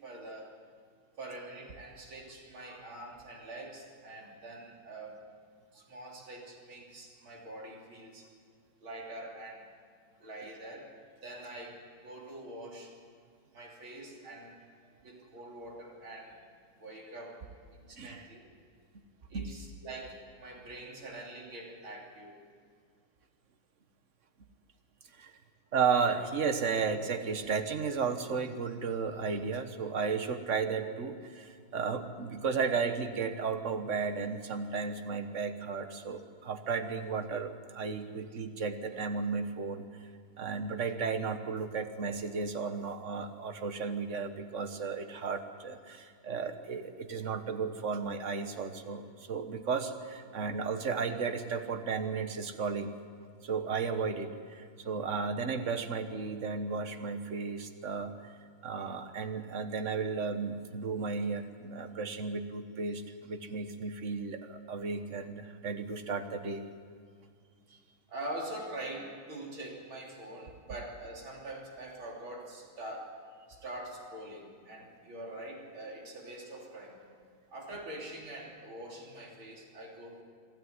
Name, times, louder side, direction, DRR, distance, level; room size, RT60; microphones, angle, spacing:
voice 1, 0.0-0.6 1.2-5.3 5.7-8.3 8.8-9.7 10.2-10.9 11.2-13.0 13.5-14.7 15.0-16.4 16.8-17.4 17.8-18.4 19.3-22.3 67.7-77.1 77.5-80.2, right 1 dB, 75° right, -1 dB, 4.0 m, -44 dB
voice 2, 18.0-18.3 19.3-19.5 25.2-25.3 25.7-40.1 40.4-53.0 53.4-58.3 58.6-66.6, right 5 dB, 40° right, 8 dB, 1.4 m, -34 dB
25.5 x 13.0 x 9.6 m, 2.1 s
omnidirectional pair, 2.3 m